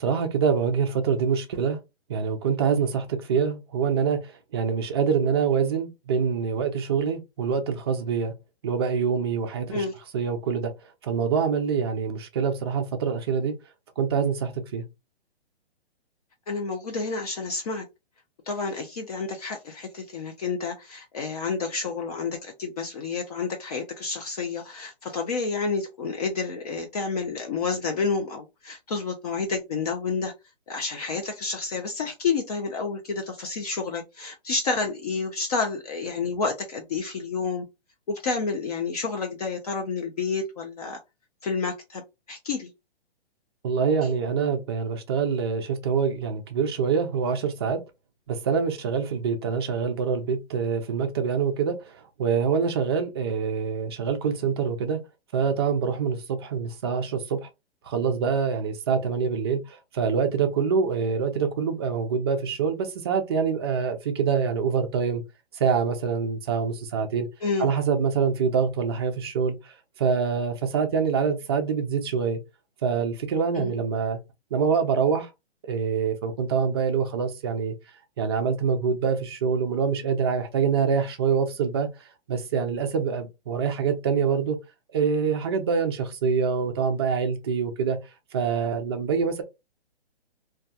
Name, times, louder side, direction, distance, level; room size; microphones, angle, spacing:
voice 1, 0.0-1.8 2.1-8.3 8.6-9.8 10.1-10.7 11.0-13.6 14.0-14.9 43.6-47.8 48.3-55.0 55.3-57.5 57.8-65.2 65.5-67.3 67.6-72.4 72.8-74.2 74.5-75.3 75.7-77.7 78.2-81.9 82.3-84.6 84.9-88.0 88.3-89.4, right 6 dB, 25° right, 0.4 m, -25 dB
voice 2, 16.5-17.9 18.5-30.3 30.7-37.6 38.1-41.0 41.4-42.7 67.4-67.7 73.5-73.7, left 4 dB, 35° left, 0.5 m, -29 dB
2.3 x 2.2 x 2.6 m
hypercardioid pair, 140°, 32 cm